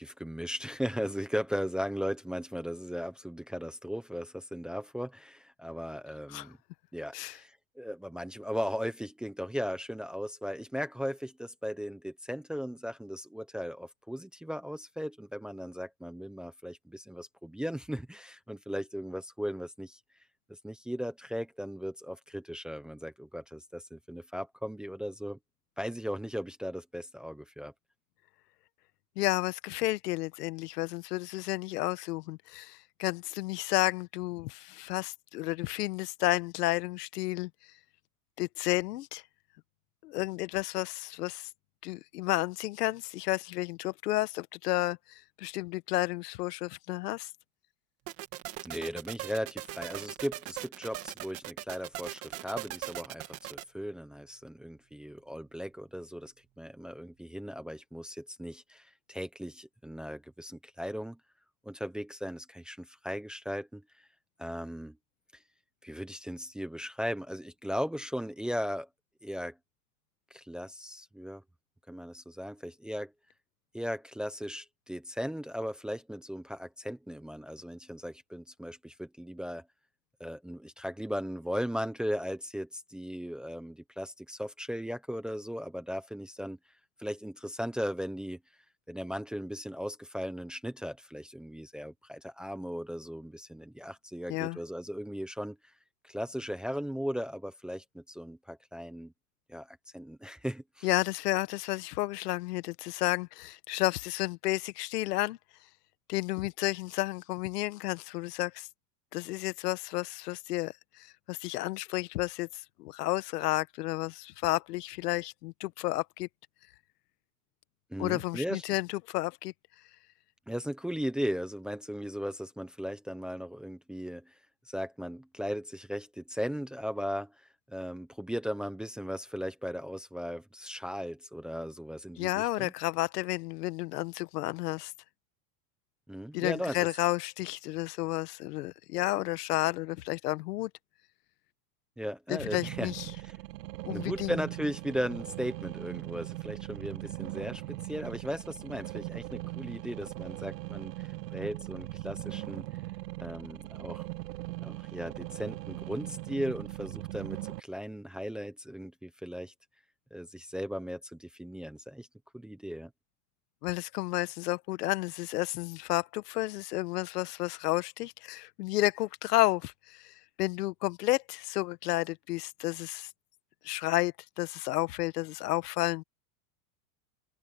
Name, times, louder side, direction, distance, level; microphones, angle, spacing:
voice 1, 0.0-6.6 6.9-20.0 20.5-25.4 25.8-27.7 48.6-61.2 61.7-63.8 64.4-65.0 65.8-68.9 69.2-69.6 70.3-71.4 71.9-73.1 73.7-79.6 80.2-86.6 87.0-88.4 88.9-95.6 96.0-99.1 99.5-100.9 117.9-118.6 120.5-124.3 124.7-132.7 136.1-136.9 142.0-142.9 143.2-143.3 143.9-152.6 153.2-154.1 154.6-159.5 160.1-162.1 162.3-162.9, equal, ahead, 0.8 m, -37 dB
voice 2, 29.2-37.5 38.4-39.2 40.0-41.5 41.8-47.3 94.3-94.6 100.8-105.4 106.1-108.7 109.1-116.3 118.0-119.5 132.2-134.9 136.3-140.7 142.3-143.1 143.8-144.4 163.6-173.1 173.6-176.0, left 18 dB, 75° left, 1.4 m, -31 dB
sound 1, 48.1-53.6, right 15 dB, 30° right, 2.0 m, -40 dB
sound 2, 142.4-157.6, right 18 dB, 90° right, 1.9 m, -40 dB
supercardioid pair, 180°, 47 cm